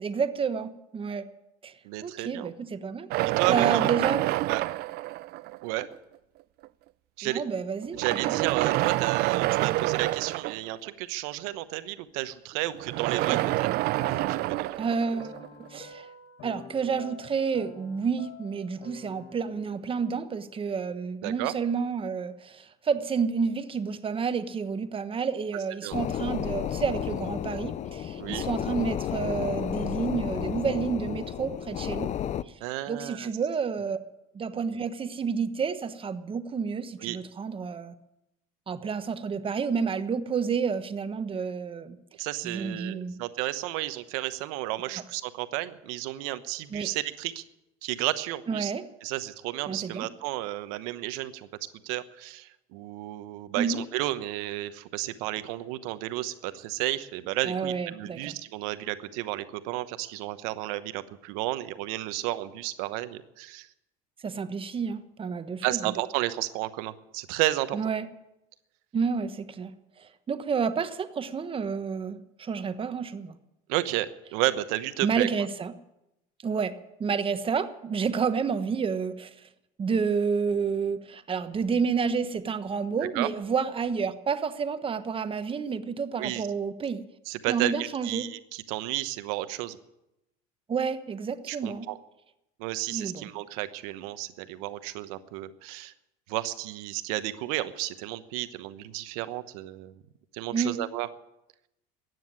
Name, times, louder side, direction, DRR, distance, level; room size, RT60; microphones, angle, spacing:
voice 1, 0.0-1.3 1.6-1.7 2.0-4.2 7.2-8.3 13.3-13.4 14.8-15.4 15.7-16.1 16.4-32.1 32.9-34.0 34.3-37.9 38.7-42.0 42.4-43.2 46.7-46.9 48.5-48.8 49.7-50.1 53.6-53.8 57.5-58.3 64.2-65.9 67.7-68.1 68.9-73.3 75.0-75.7 76.4-76.7 77.0-79.3 79.8-87.0 87.5-88.3 90.7-91.9 92.9-93.2 100.5-100.8, right 6 dB, 30° right, 11 dB, 1.2 m, -30 dB
voice 2, 1.8-2.5 3.2-3.9 4.5-4.6 5.6-5.9 7.2-7.4 8.0-13.7 14.1-15.0 21.2-21.5 25.8-25.9 28.2-28.5 32.6-33.3 37.0-37.2 42.2-47.4 47.8-48.7 49.0-51.5 51.8-63.7 65.6-67.9 73.7-75.3 83.1-83.3 86.2-86.5 87.3-89.8 91.5-92.0 92.6-95.9 96.3-100.0 100.3-101.1, right 16 dB, 80° right, 12 dB, 1.0 m, -32 dB
sound 1, 3.1-5.8 6.6-6.7 7.8-10.9 12.7-15.8, right 18 dB, 60° right, 0.5 m, -27 dB
sound 2, 14.0-20.3, left 7 dB, 65° left, 1.9 m, -48 dB
sound 3, 25.9-32.4, left 10 dB, 40° left, 0.6 m, -32 dB
14.5 x 9.4 x 9.5 m, 0.90 s
supercardioid pair, 90°, 18 cm